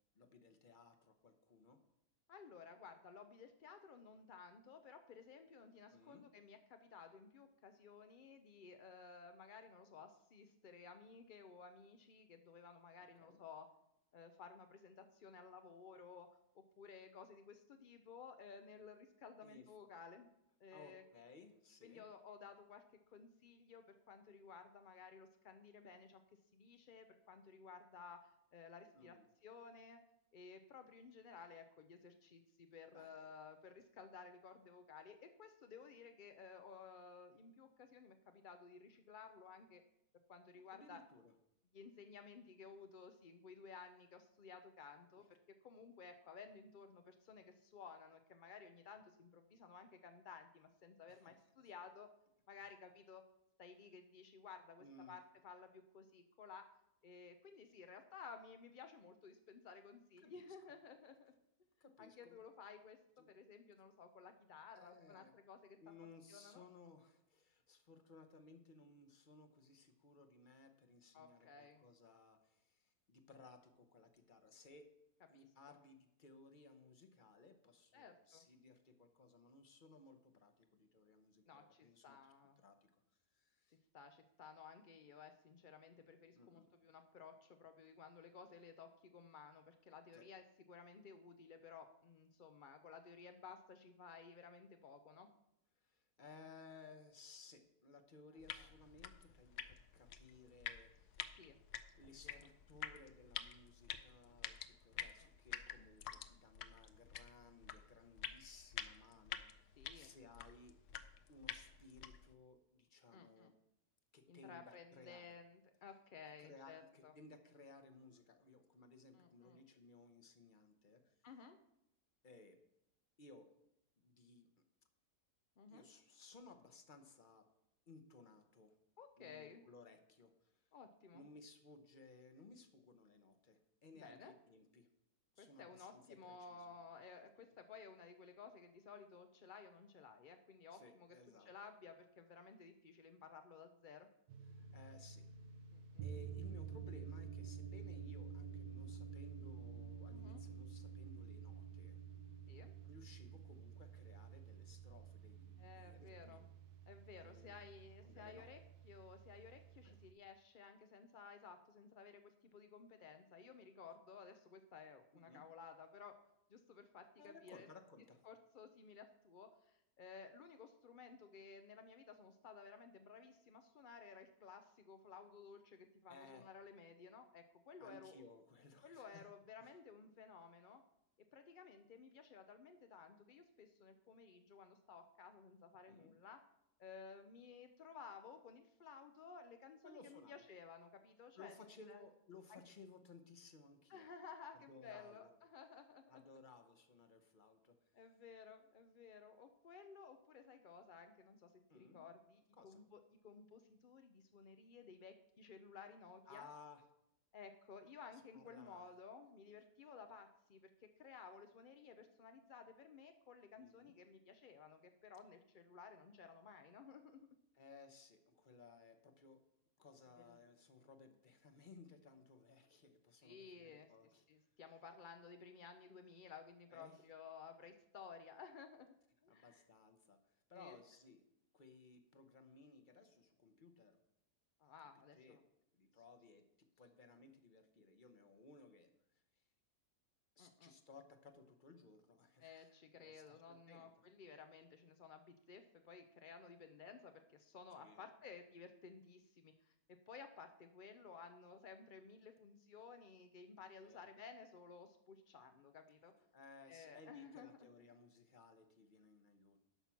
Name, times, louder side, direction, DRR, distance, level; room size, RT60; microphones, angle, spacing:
voice 1, 0.1-1.8 5.9-6.3 13.1-13.4 19.4-19.7 20.7-22.1 28.9-29.3 32.9-33.3 40.5-41.3 45.2-45.3 51.1-51.7 54.8-55.2 60.2-60.6 61.8-62.4 63.2-63.3 64.7-65.3 65.8-74.9 75.3-82.9 83.3-83.8 86.3-86.7 90.1-90.3 95.8-101.4 101.9-110.8 111.3-113.6 114.1-115.4 116.4-121.1 122.2-122.6 123.2-123.5 124.0-124.5 125.7-127.5 127.9-128.8 129.2-130.6 131.1-134.9 135.3-136.8 137.2-137.5 140.7-141.5 144.5-145.3 146.0-152.0 152.8-156.4 157.2-157.7 158.0-158.5 159.8-160.0 165.1-165.4 167.2-168.2 176.1-176.5 177.8-179.2 179.6-179.7 185.9-186.2 189.8-190.4 191.4-194.1 194.5-195.3 196.1-197.8 201.7-202.0 202.6-202.8 206.3-206.8 208.1-208.9 213.6-214.0 217.5-219.4 219.8-224.3 226.7-227.0 229.3-231.2 231.5-234.0 235.1-235.4 235.7-239.2 240.4-244.1 247.7-248.0 253.8-254.1 256.3-259.6, left 4 dB, 40° left, 7 dB, 0.9 m, -61 dB
voice 2, 2.3-13.7 14.1-20.3 20.6-21.0 21.8-22.8 23.1-26.2 26.5-30.0 30.3-39.8 40.3-41.0 41.7-45.4 45.6-52.1 52.5-53.2 53.6-56.7 57.0-61.3 62.0-65.8 66.3-66.6 71.1-71.8 75.3-75.5 77.9-78.5 81.5-82.6 83.9-95.3 98.6-98.7 101.4-101.6 102.0-102.4 105.0-105.3 109.8-110.2 113.1-113.5 114.3-117.1 119.1-119.6 121.2-121.6 125.6-125.9 129.0-129.7 130.7-131.3 133.9-134.3 135.4-144.1 145.7-146.1 150.1-150.4 152.5-152.7 155.6-156.5 156.9-166.2 166.5-167.7 168.2-178.2 178.8-180.8 181.3-186.4 186.8-192.0 192.5-192.6 193.9-196.2 197.9-206.5 207.3-217.3 220.2-220.4 223.2-223.9 224.3-228.9 229.2-229.6 230.5-230.8 234.6-235.4 240.4-240.7 242.4-249.7 250.1-256.3 256.7-257.5, left 6 dB, 65° left, 7 dB, 0.5 m, -56 dB
sound 1, 98.4-112.3, left 10 dB, 85° left, 1.2 m, -50 dB
sound 2, 144.3-160.1, right 7 dB, 80° right, 1.4 m, -51 dB
11.0 x 5.9 x 5.8 m, 0.83 s
omnidirectional pair, 1.6 m